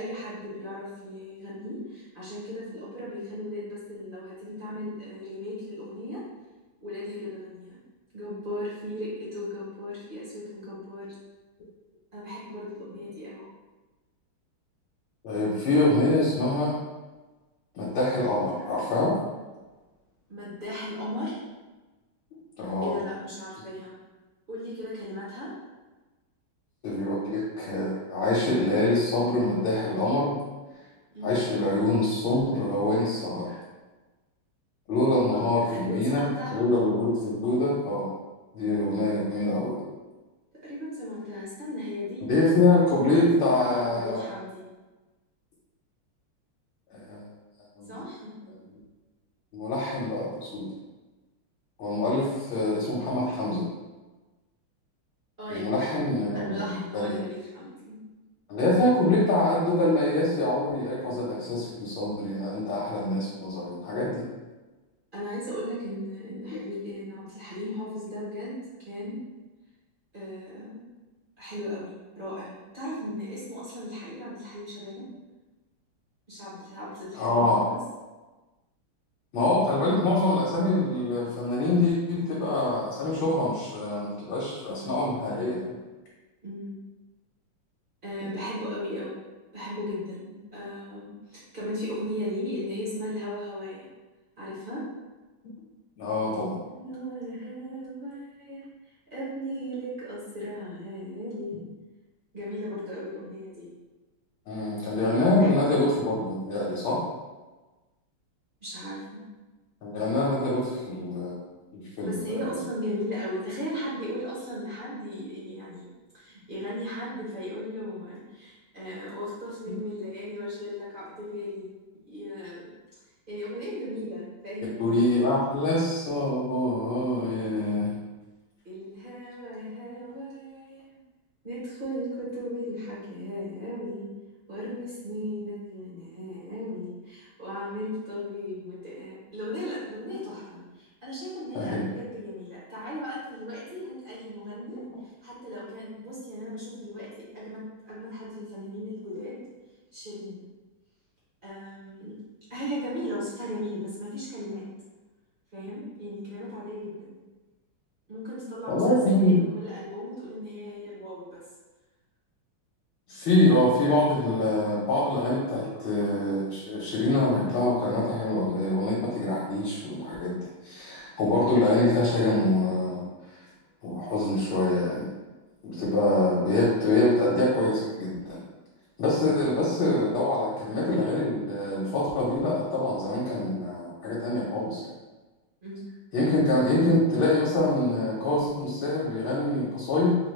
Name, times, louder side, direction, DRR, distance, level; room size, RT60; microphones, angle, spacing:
voice 1, 0.0-6.2 6.8-7.8 8.1-11.1 12.1-13.4 20.3-21.4 22.8-23.9 24.5-25.5 31.1-31.5 35.7-36.7 40.6-42.6 43.0-44.6 47.9-48.3 55.4-57.9 65.1-69.2 70.1-70.8 71.4-75.0 76.3-77.8 84.7-84.9 86.4-86.8 88.0-89.2 89.5-93.9 94.4-94.8 96.3-98.7 99.1-101.6 102.3-103.7 105.3-105.9 108.6-109.2 112.0-115.9 116.1-121.7 122.1-122.7 123.3-124.8 128.6-130.8 131.4-134.1 134.5-144.8 145.0-147.1 147.3-149.4 149.9-150.4 151.4-152.2 152.5-154.6 155.5-157.2 158.1-161.3 175.8-176.0 185.6-185.9, left 1 dB, 45° right, -8 dB, 0.6 m, -36 dB
voice 2, 15.2-16.8 17.7-19.2 22.6-23.0 26.8-30.3 31.2-33.6 34.9-36.2 36.5-38.1 38.5-39.8 42.3-44.2 46.9-47.3 47.8-48.0 49.5-50.7 51.8-53.7 55.5-57.2 58.5-64.2 66.5-66.6 77.1-77.7 79.3-85.7 96.0-96.5 104.5-107.0 109.8-111.4 111.7-112.5 124.8-127.9 141.5-141.8 144.8-144.9 158.7-159.4 163.1-173.1 173.8-175.1 175.6-178.4 179.0-184.8 186.1-190.2, left 2 dB, 65° left, -7 dB, 1.5 m, -25 dB
4.8 x 2.1 x 3.1 m, 1.2 s
omnidirectional pair, 2.4 m